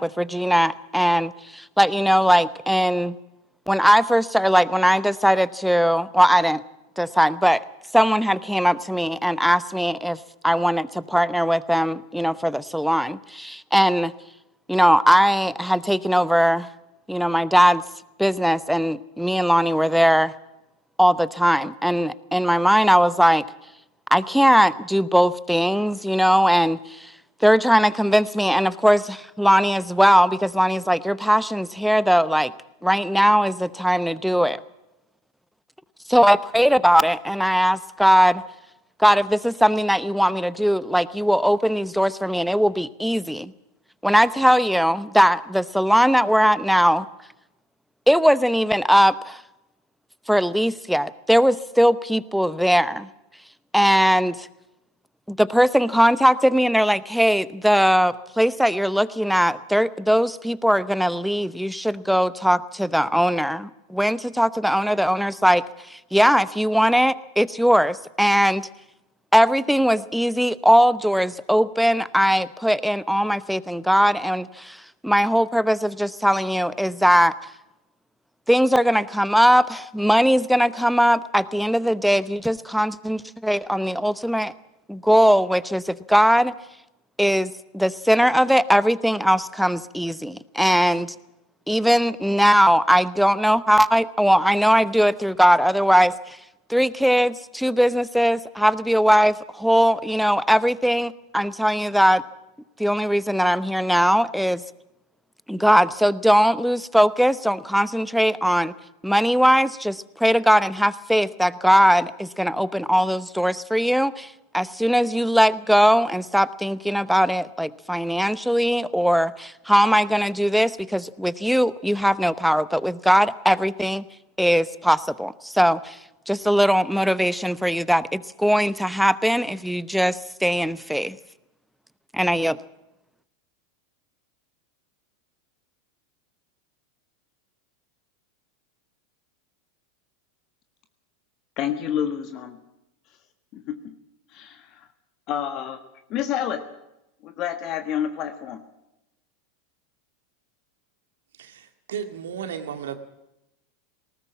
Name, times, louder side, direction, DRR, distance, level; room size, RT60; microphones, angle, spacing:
voice 1, 0.0-3.1 3.7-6.6 7.0-7.6 7.9-10.2 10.4-14.1 14.7-16.7 17.1-17.8 18.2-20.3 21.0-23.4 24.1-27.1 27.4-32.5 32.8-34.6 36.1-38.4 39.0-43.5 44.0-47.0 48.1-49.4 50.3-53.1 53.7-54.5 55.3-65.6 65.9-68.7 69.3-74.8 75.0-77.3 78.5-84.5 84.9-86.5 87.2-91.1 91.7-96.4 96.7-102.2 102.8-104.6 105.5-108.7 109.0-124.0 124.4-126.0 126.3-131.2 132.1-132.6, equal, ahead, 17 dB, 0.8 m, -20 dB
voice 2, 141.6-142.6 143.5-143.9 144.3-144.8 145.3-145.8 146.1-146.6 147.2-148.6, left 9 dB, 45° left, 8 dB, 1.6 m, -28 dB
voice 3, 151.4-153.0, right 8 dB, 70° right, 8 dB, 1.9 m, -34 dB
19.5 x 19.0 x 7.3 m, 0.89 s
figure-of-eight pair, 85°, 0 cm